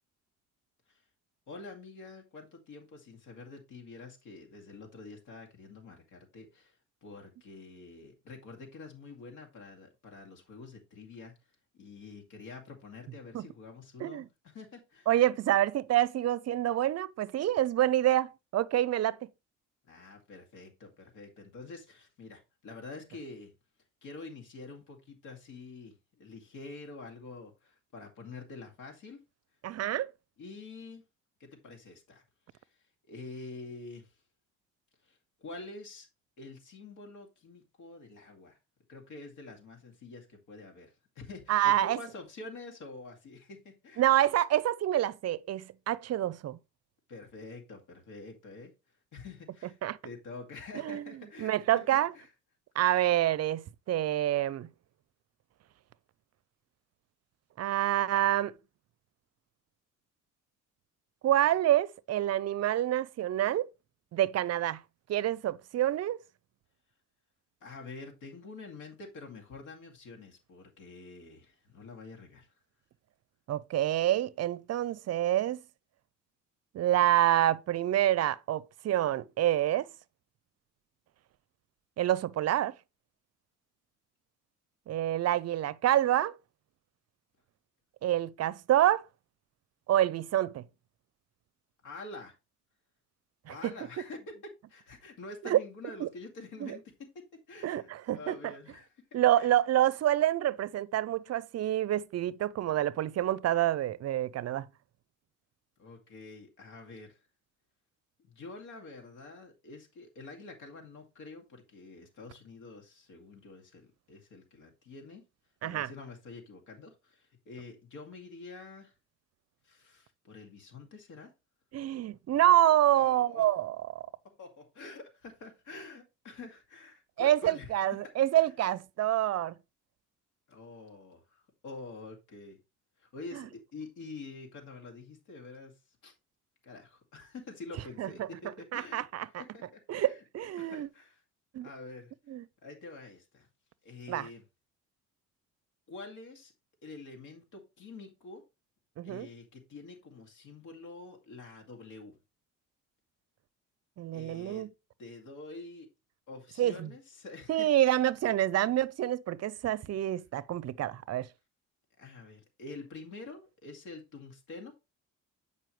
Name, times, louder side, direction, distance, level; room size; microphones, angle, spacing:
voice 1, 1.5-11.3 11.7-15.1 19.8-23.5 24.0-29.2 30.4-31.0 31.4-32.2 32.5-32.7 33.1-34.1 35.0-36.1 36.4-38.6 38.9-44.1 47.1-48.7 49.1-49.8 50.0-52.3 67.6-72.5 91.8-92.3 93.4-99.5 105.8-107.2 108.2-115.2 115.6-118.9 119.6-121.3 122.9-123.5 124.2-128.5 130.5-132.6 133.0-135.7 136.0-136.1 136.6-140.2 140.6-141.2 141.6-142.1 142.6-143.5 143.8-144.4 145.9-146.5 146.8-148.4 149.0-152.2 154.1-154.7 155.0-155.9 156.3-157.7 162.0-164.7, left 3 dB, 80° left, 2.3 m, -47 dB
voice 2, 15.1-19.3 29.6-30.1 41.5-42.0 44.0-46.6 49.8-50.0 50.8-51.0 51.4-52.1 52.8-54.7 57.6-58.5 61.2-63.7 64.1-64.8 65.1-66.2 73.5-75.6 76.7-79.9 82.0-82.7 84.9-86.4 88.0-89.0 89.9-90.6 93.5-93.7 95.4-95.6 96.0-96.1 96.6-96.8 97.6-98.5 99.1-104.6 115.6-115.9 121.7-124.0 127.2-129.5 138.0-138.3 138.7-139.4 139.9-140.9 141.5-141.7 142.3-142.4 144.1-144.3 149.0-149.3 154.0-154.7 156.6-156.9 157.5-161.3, right 13 dB, 55° right, 0.5 m, -27 dB
9.1 x 5.4 x 3.2 m
cardioid pair, 90°, 30 cm